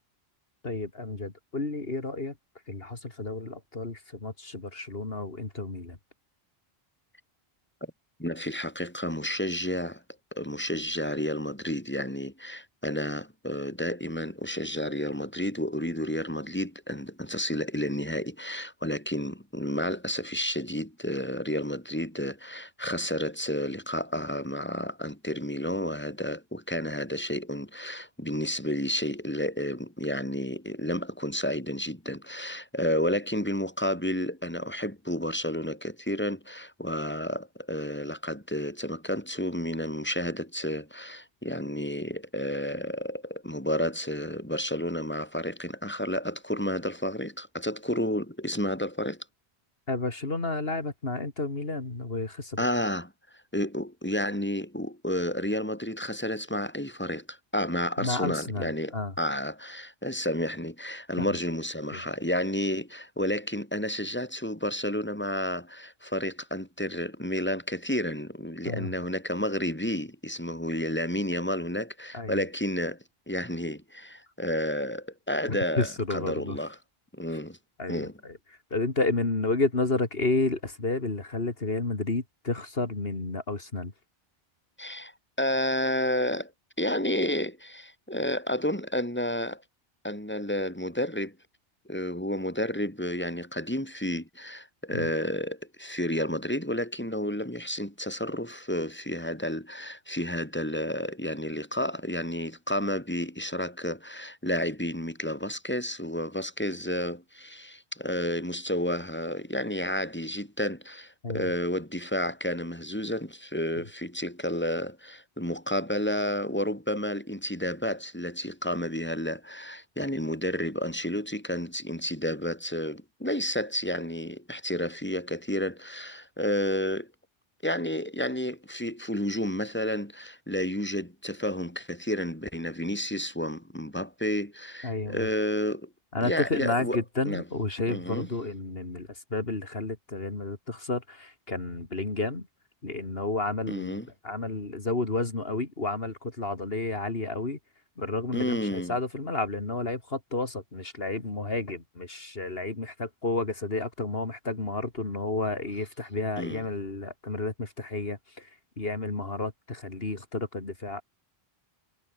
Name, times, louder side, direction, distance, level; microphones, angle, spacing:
voice 1, 0.6-2.3 2.7-6.0 49.9-52.6 58.0-59.1 61.2-61.3 61.9-62.0 68.7-68.9 72.1-72.3 75.5-76.6 77.8-78.3 78.7-83.9 94.9-95.1 111.2-111.4 134.8-135.3 136.1-142.5 142.8-147.6 148.0-158.5 158.8-161.0, left 3 dB, 70° left, 3.1 m, -31 dB
voice 2, 8.2-10.0 10.3-49.2 52.6-53.1 53.5-73.0 73.3-76.8 77.1-77.6 77.9-78.2 84.8-85.1 85.4-86.5 86.8-89.6 90.0-91.4 91.9-127.1 127.6-135.9 136.2-137.4 137.9-138.3 143.7-144.1 148.3-149.0 156.4-156.7, left 1 dB, 10° left, 5.2 m, -31 dB
omnidirectional pair, 1.0 m